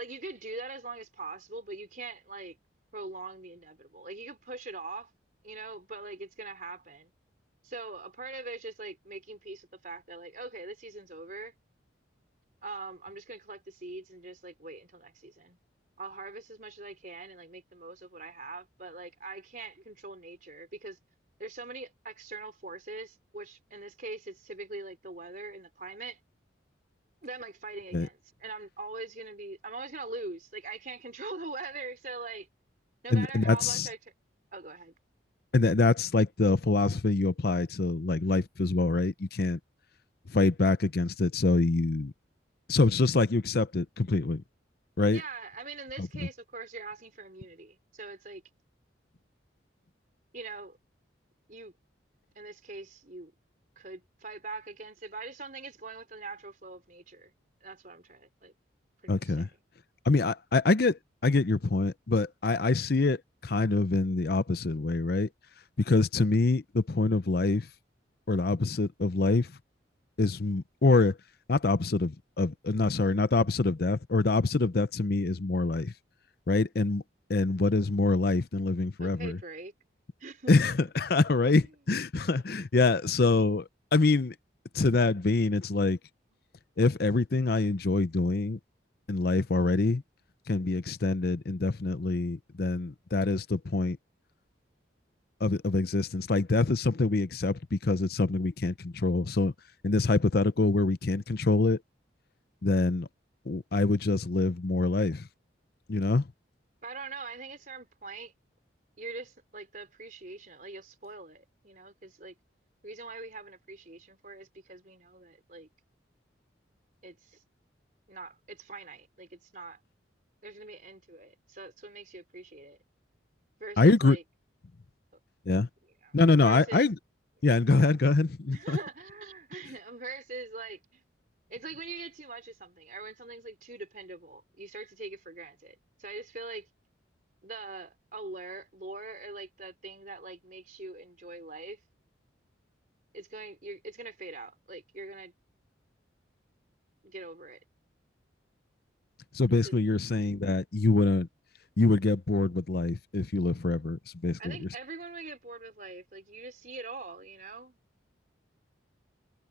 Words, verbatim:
Like, you could do that as long as possible, but you can't, like, prolong the inevitable. Like, you could push it off, you know, but, like, it's gonna happen. So, a part of it is just, like, making peace with the fact that, like, okay, this season's over. Um, I'm just gonna collect the seeds and just, like, wait until next season. I'll harvest as much as I can and, like, make the most of what I have. But, like, I can't control nature because there's so many external forces, which, in this case, it's typically, like, the weather and the climate that I'm, like, fighting against. And I'm always gonna be, I'm always gonna lose. Like, I can't control the weather. So, like, no matter how much I turn... Oh, go ahead. And that, that's like the philosophy you apply to like life as well, right? You can't fight back against it, so you, so it's just like you accept it completely, right? Yeah, I mean, in this okay. case, of course, you're asking for immunity, so it's like, you know, you, in this case, you could fight back against it, but I just don't think it's going with the natural flow of nature. That's what I'm trying to like. Okay, I mean, I, I get I get your point, but I I see it kind of in the opposite way, right? Because to me, the point of life, or the opposite of life, is, or not the opposite of, of not sorry, not the opposite of death, or the opposite of death to me is more life, right? And and what is more life than living forever? Okay, right? Yeah. So I mean, to that vein, it's like if everything I enjoy doing in life already can be extended indefinitely, then that is the point of, of existence. Like death is something we accept because it's something we can't control. So in this hypothetical where we can control it, then I would just live more life, you know? I don't know. I think at a certain point, you're just like the appreciation, like you'll spoil it, you know? Because like the reason why we have an appreciation for it is because we know that like it's not, it's finite. Like it's not, there's gonna be an end to it, so that's what makes you appreciate it. Versus, I agree. Like, yeah. You know, no, no, no. Versus, I, I, yeah. Go ahead. Go ahead. Versus, like, it's like when you get too much of something, or when something's like too dependable, you start to take it for granted. So I just feel like the allure, lore, or like the thing that like makes you enjoy life, it's going, you're, it's gonna fade out. Like you're gonna get over it. So basically, you're saying that you wouldn't, you would get bored with life if you live forever. So basically, I think everyone would get bored with life. Like you just see it all, you know.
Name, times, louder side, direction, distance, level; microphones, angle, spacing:
voice 1, 0.0-2.6 2.9-5.1 5.4-7.1 7.6-11.5 12.6-15.6 16.0-21.0 21.4-26.2 27.2-32.5 33.0-34.0 34.5-34.9 45.1-48.4 50.3-50.8 51.5-51.7 52.4-53.3 53.8-57.3 57.6-58.5 59.0-59.5 79.0-79.7 80.2-80.7 81.5-81.7 82.3-82.9 106.8-108.3 109.0-112.4 112.8-115.7 117.0-117.4 118.1-119.8 120.4-122.8 123.6-124.2 126.0-126.8 128.5-131.0 131.5-136.7 137.4-141.8 143.1-145.3 147.0-147.6 149.6-149.7 154.4-157.8, right 3 dB, 45° right, 3.8 m, -43 dB
voice 2, 33.1-33.9 35.5-39.6 40.3-42.1 42.7-44.4 45.0-45.2 46.0-46.1 59.1-59.5 60.1-65.3 65.8-67.7 68.3-69.5 70.2-71.2 71.5-75.9 76.5-77.0 77.3-79.4 80.5-84.3 84.7-86.0 86.8-88.6 89.1-90.0 90.5-94.0 95.4-99.5 99.8-101.8 102.6-103.1 103.5-105.2 105.9-106.3 123.8-124.2 125.5-125.7 126.1-127.0 127.4-128.8 149.3-151.3 151.8-154.6, left 3 dB, 55° left, 0.6 m, -25 dB
head